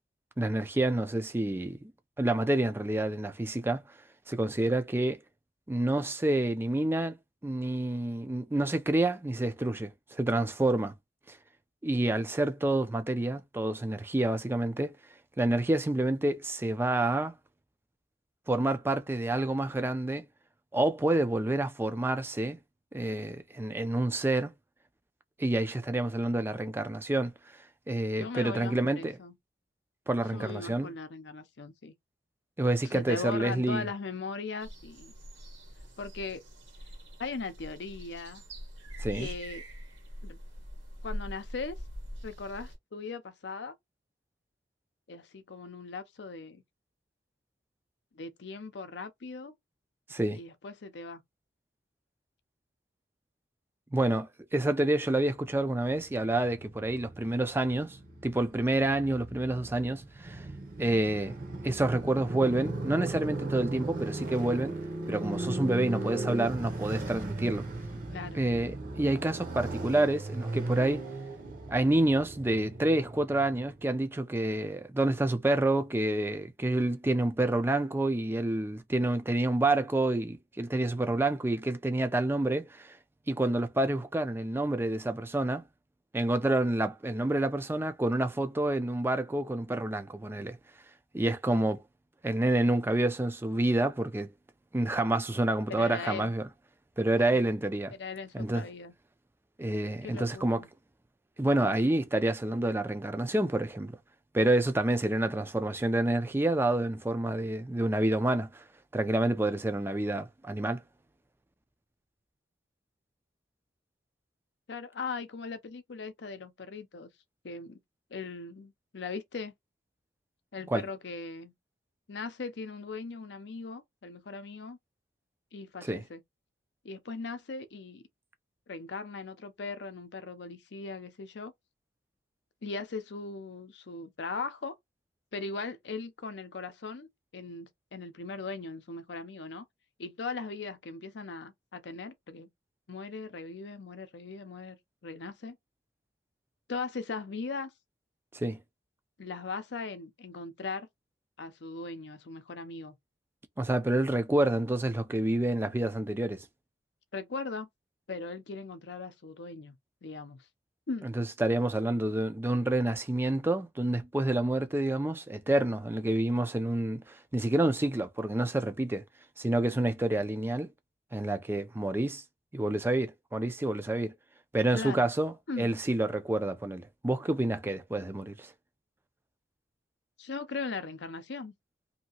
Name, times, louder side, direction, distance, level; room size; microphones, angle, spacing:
voice 1, 0.4-1.9 2.2-3.8 4.3-5.2 5.7-7.2 7.4-10.9 11.3-11.4 11.8-14.9 15.4-17.3 18.5-20.3 20.7-22.6 22.9-24.5 25.4-29.2 30.1-30.9 32.6-33.8 39.0-39.3 50.1-50.4 53.9-60.5 60.8-61.4 61.6-64.8 65.1-67.7 68.3-71.1 71.7-83.0 83.3-85.6 86.1-90.6 91.1-91.8 92.2-94.3 94.7-96.5 97.0-97.9 98.3-98.7 99.6-100.6 101.4-104.0 104.3-108.6 108.9-110.8 120.7-120.8 125.8-126.0 148.3-148.6 153.6-156.5 161.2-169.0 169.4-170.7 171.1-172.2 172.5-174.1 174.5-178.5, right 1 dB, 10° right, 0.4 m, -28 dB
voice 2, 28.2-29.3 30.3-31.9 32.9-35.1 36.0-36.4 37.2-38.4 39.2-39.6 40.2-40.4 41.0-41.8 42.2-43.8 45.1-46.6 48.1-49.5 50.3-51.2 68.1-68.4 95.7-96.3 97.3-97.4 97.9-98.9 100.0-100.7 114.7-117.1 117.4-117.8 118.1-119.5 120.5-121.5 122.1-124.8 125.5-126.2 126.8-128.0 128.7-131.5 132.6-134.7 135.3-139.6 140.0-142.5 142.9-144.8 145.0-145.6 146.7-147.7 149.2-150.9 151.4-153.0 157.1-157.7 158.1-159.8 160.0-160.4 160.9-161.1 174.7-175.1 175.5-175.7 180.2-181.5, left 4 dB, 70° left, 0.5 m, -39 dB
sound 1, 34.6-42.8, equal, 80° right, 1.4 m, -43 dB
Motorcycle, 55.7-73.8, right 2 dB, 50° right, 0.8 m, -37 dB
2.8 x 2.7 x 2.8 m
head